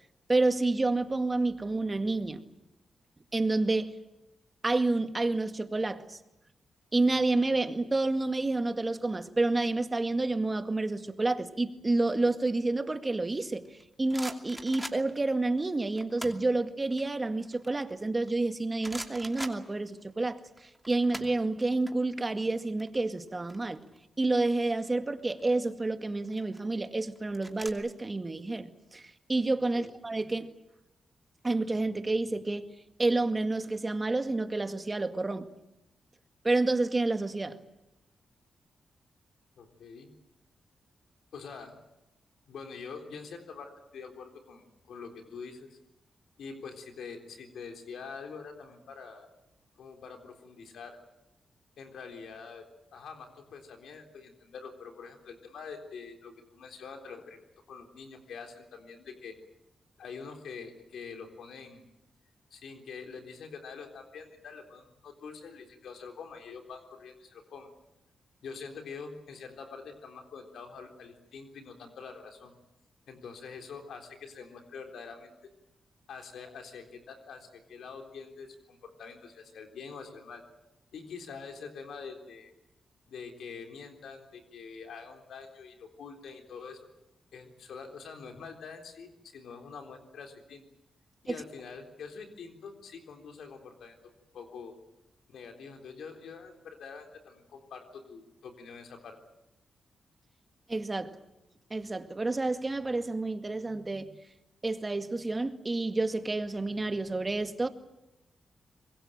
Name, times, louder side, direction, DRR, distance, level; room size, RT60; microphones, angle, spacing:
voice 1, 0.3-2.4 3.3-3.9 4.6-6.2 6.9-13.6 14.0-23.8 24.2-30.5 31.4-32.7 33.0-35.5 36.4-37.6 91.3-91.4 100.7-101.1 101.7-104.2 104.6-107.7, right 2 dB, 30° right, 8 dB, 2.1 m, -29 dB
sound 1, 13.6-15.3 16.0-16.5 16.9-18.4 18.8-20.2 20.5-21.9 22.2-22.4 22.6-24.2 25.2-25.6 26.2-27.7, right 1 dB, 5° right, 2.7 m, -43 dB
voice 2, 39.6-40.1 41.3-41.8 42.5-45.8 46.4-49.3 49.8-51.0 51.8-57.4 57.7-59.4 60.0-61.8 62.5-67.7 68.4-72.5 73.1-75.3 76.1-80.4 80.9-82.5 83.1-86.9 87.3-90.7 91.2-94.7 95.3-99.2, left 5 dB, 80° left, 5 dB, 3.8 m, -45 dB
24.0 x 21.5 x 9.0 m, 0.89 s
cardioid pair, 60°, 0 cm